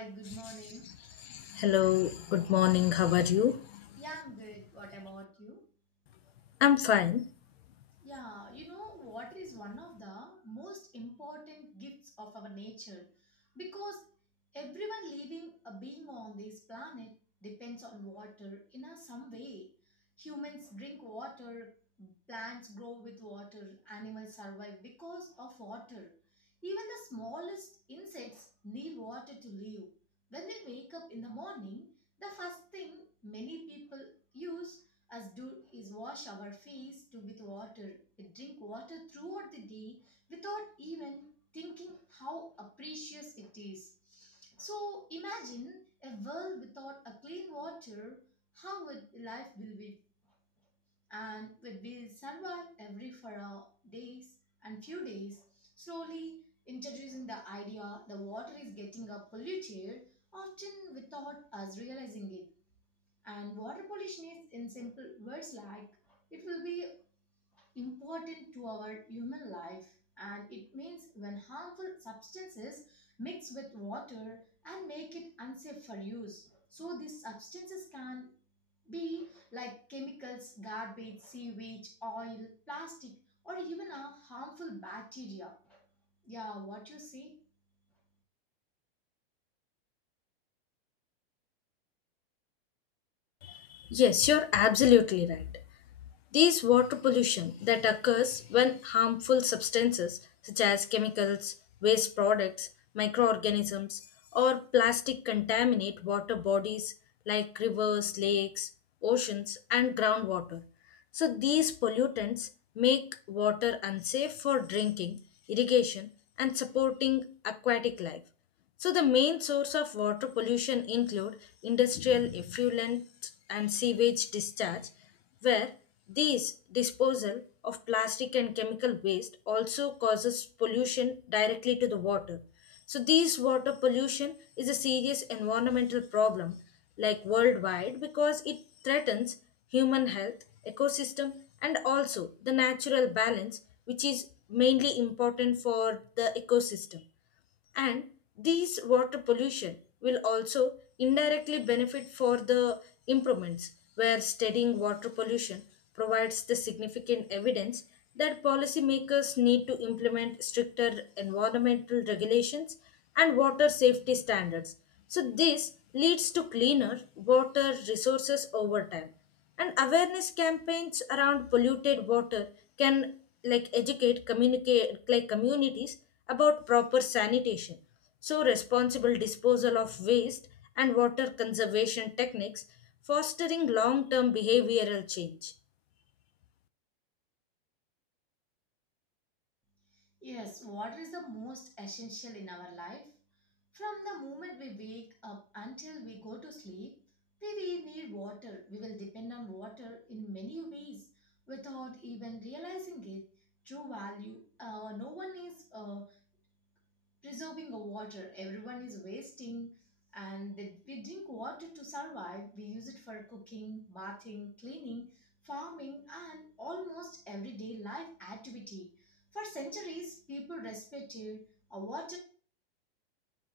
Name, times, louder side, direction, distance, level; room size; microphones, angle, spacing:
voice 1, 0.0-1.5 4.0-5.6 8.0-13.1 13.6-14.0 14.5-17.1 17.4-19.7 20.2-21.7 22.0-26.1 26.6-29.9 30.3-31.9 32.2-34.1 34.3-34.8 35.1-41.3 41.5-48.2 48.5-49.9 51.1-54.3 54.6-56.3 56.7-60.0 60.3-62.4 63.2-65.9 66.3-66.9 67.8-74.4 74.6-78.3 78.9-83.1 83.4-85.8 86.2-87.3 190.2-193.1 193.7-196.9 197.4-201.1 201.5-203.2 203.7-206.2 207.2-209.7 210.1-221.4 221.7-222.2, equal, 5° left, 1.8 m, -44 dB
voice 2, 0.9-3.9 6.6-7.3 93.4-95.5 96.3-100.2 100.4-101.5 101.8-102.7 102.9-104.0 104.3-106.9 107.3-108.7 109.0-110.6 111.1-112.5 112.8-115.2 115.5-116.1 116.4-118.2 118.8-121.4 121.6-123.0 123.5-124.9 125.4-125.7 126.1-132.4 132.9-136.6 137.0-139.3 139.7-140.4 140.6-143.6 143.9-147.0 147.7-148.0 148.4-149.8 150.0-152.8 153.1-153.7 154.0-155.6 156.0-157.8 158.2-162.7 163.2-164.7 165.1-169.1 169.6-172.5 172.8-173.2 173.4-175.9 176.3-177.8 178.2-180.4 180.8-182.6 183.1-185.5, left 9 dB, 80° left, 0.6 m, -28 dB
9.7 x 3.4 x 2.9 m
supercardioid pair, 160°, 30 cm